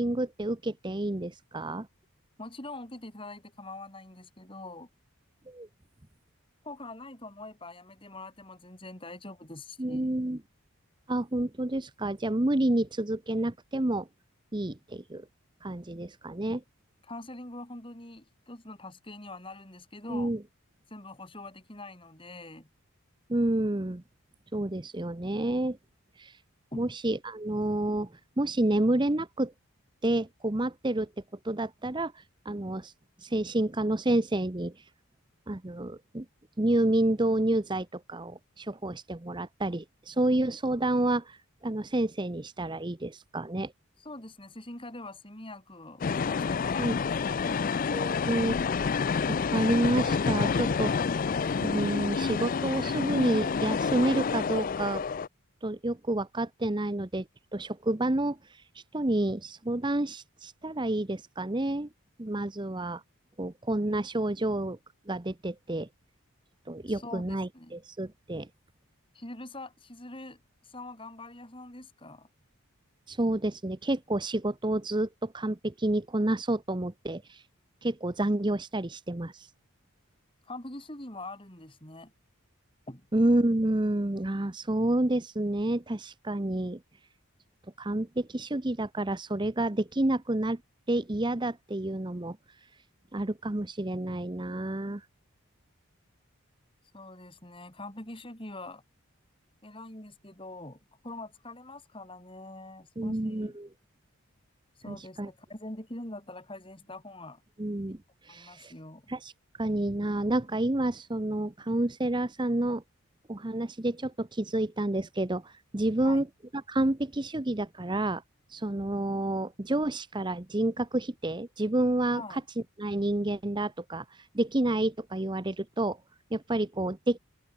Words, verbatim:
ミングって受けていいんですか？もちろん受けていただいて構わないんですけど、効果がないと思えばやめてもらっても全然大丈夫ですうし、ーん。あ、本当ですか。じゃあ、無理に続けなくてもいいっていう感じですかね。カウンセリングは本当に一つの助けにはなるんですけど、うん。全部保証はできないので、うん。そうですよね。もし、あのーもし眠れなくって困ってるってことだったら、あの、精神科の先生に、あの、入眠導入剤とかを処方してもらったり、そういう相談は、あの、先生にしたらいいですかね。そうですね、精神科では睡眠薬を処方してもらっうん。てますね。うん、わかりました。ちょっと、うん、仕事をすぐに休めるかどうかとよくわかってないので、ちょっと職場の人に相談し、したらいいですかね。まずは、こう、こんな症状が出てて、ちょっと良くそうでないすね。ですって。しずるさん、しずるさんは頑張り屋さんですか？そうですね。結構仕事をずっと完璧にこなそうと思って、結構残業したりしてます。完璧主義もあるんですね。うーん、あー、そうですね。確かに。ちょっと完璧主義だからそれができなくなって嫌だっていうのもあるかもしれないな。そうですね。完璧主義は偉いんですけど、心が疲れますからね。う少し、ーん、そうですね。確か改善できるんだったら改善した方がに。うん、いいと思いますよ。確かにな。なんか今そのカウンセラーさんのお話でちょっと気づいたんですけど、自分はい。が完璧主義だから、その上司から人格否定、自分ははい。価値のない人間だとか、できないとか言われると、やっぱりこう、で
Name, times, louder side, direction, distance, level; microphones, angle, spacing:
voice 1, 0.0-1.9 5.5-5.7 9.8-10.4 11.1-14.1 14.5-15.2 15.6-16.6 20.1-20.4 23.3-24.0 24.5-25.8 26.2-26.3 26.7-29.5 30.0-31.1 31.4-32.1 32.4-32.9 33.2-34.7 35.5-36.3 36.6-41.4 41.6-43.7 46.8-46.9 47.9-48.6 49.3-51.0 51.6-55.0 55.6-57.3 57.5-58.4 58.9-61.9 62.2-63.0 63.4-64.8 65.1-65.9 66.7-68.5 73.1-77.4 77.8-79.5 83.1-86.8 87.8-90.6 90.9-92.4 93.1-95.0 103.0-103.7 104.9-105.3 107.6-108.0 108.3-108.7 109.1-109.3 109.6-112.8 113.3-116.3 116.7-118.2 118.5-122.4 122.8-124.0 124.3-126.0 126.3-127.2, right 1 dB, 20° right, 0.8 m, -29 dB
voice 2, 2.4-4.9 6.6-10.1 17.0-20.4 20.9-22.7 26.7-26.9 44.0-47.7 66.8-67.7 69.1-72.3 80.4-82.1 82.9-83.1 96.9-98.8 99.6-103.6 104.8-107.4 108.3-109.1 116.0-116.2 122.1-122.4, left 2 dB, 25° left, 4.5 m, -44 dB
sound 1, 46.0-55.3, left 5 dB, 40° left, 0.4 m, -28 dB
head